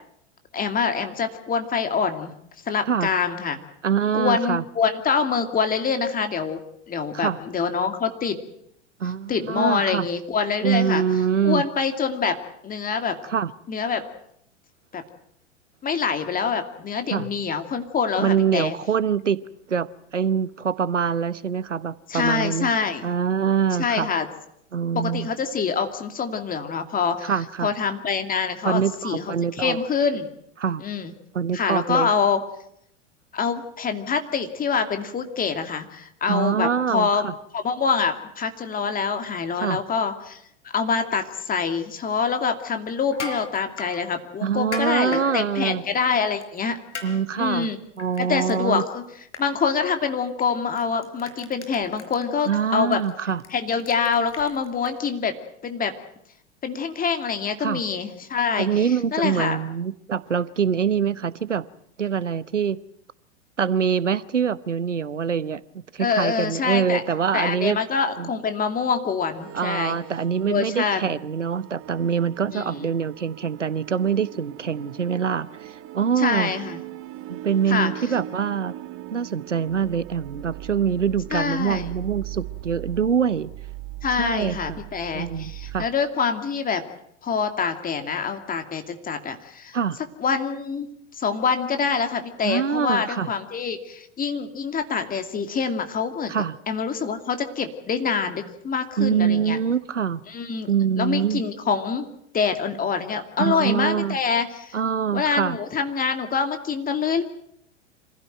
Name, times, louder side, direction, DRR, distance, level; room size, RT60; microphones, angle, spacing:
voice 1, 0.5-2.3 2.7-3.6 4.1-6.6 6.9-8.4 9.3-11.0 11.4-12.4 12.6-13.2 13.7-14.0 14.9-15.0 15.8-18.7 22.1-23.0 23.8-24.3 24.9-27.3 27.6-30.3 30.8-31.1 31.5-32.4 33.3-37.3 37.5-40.4 40.7-46.8 47.4-47.8 48.2-49.0 49.4-53.0 53.5-55.4 55.6-55.9 56.6-59.6 66.0-67.0 67.3-70.0 70.5-71.1 72.5-72.8 76.2-76.8 77.7-77.9 81.3-81.9 84.0-86.8 87.2-89.8 90.2-90.9 91.1-96.3 96.7-99.6 100.3-100.7 101.0-102.1 102.3-104.8 105.1-107.2, left 6 dB, 25° left, 7 dB, 2.5 m, -25 dB
voice 2, 3.8-4.6 7.1-7.4 9.0-10.1 10.6-11.6 13.3-13.5 17.1-17.3 18.2-19.4 19.7-22.7 23.0-24.1 24.7-25.3 27.2-27.7 28.6-29.8 30.6-30.8 31.3-32.1 36.3-37.3 39.6-39.8 44.4-45.8 47.0-47.7 48.0-48.8 52.5-53.4 57.6-57.8 58.6-61.7 62.0-62.8 63.6-65.6 65.9-67.8 68.2-68.3 69.5-76.5 77.3-78.7 79.1-83.5 84.2-84.8 85.1-85.9 89.7-90.0 92.4-93.3 96.3-96.5 99.0-100.2 100.7-101.4 103.4-104.2 104.7-105.6, right 7 dB, 90° right, 18 dB, 1.0 m, -24 dB
Crushing, 43.0-43.9 44.5-45.3 46.4-46.6 46.9-47.1 47.4-48.5 48.9-49.1 49.3-49.4 50.4-50.5 50.8-54.9, left 4 dB, 75° left, 4.9 m, -36 dB
sound 1, 69.3-85.9, right 14 dB, 35° right, 1.6 m, -39 dB
26.5 x 16.0 x 9.1 m, 0.72 s
figure-of-eight pair, 90°, 35 cm